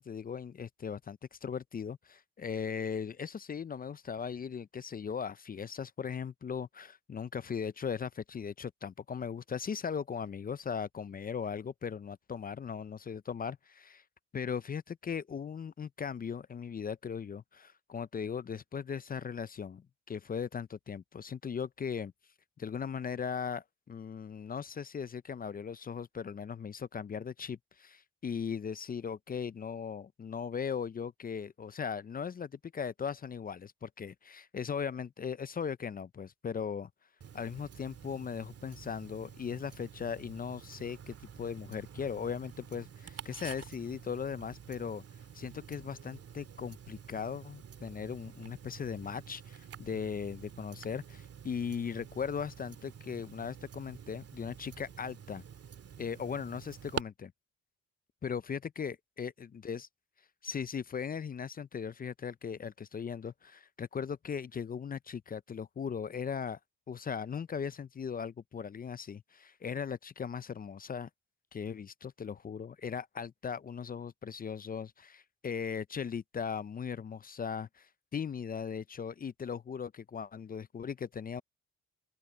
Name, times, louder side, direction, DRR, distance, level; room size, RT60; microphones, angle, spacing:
voice 1, 0.0-14.0 14.3-22.1 22.6-36.9 37.3-45.0 45.3-55.4 56.0-57.3 58.2-59.9 60.4-66.6 66.9-71.1 71.5-81.4, left 6 dB, 30° left, 0.5 m, -38 dB
Tick-tock, 37.2-57.0, right 8 dB, 50° right, 2.3 m, -48 dB
open air
cardioid pair, 90°, 30 cm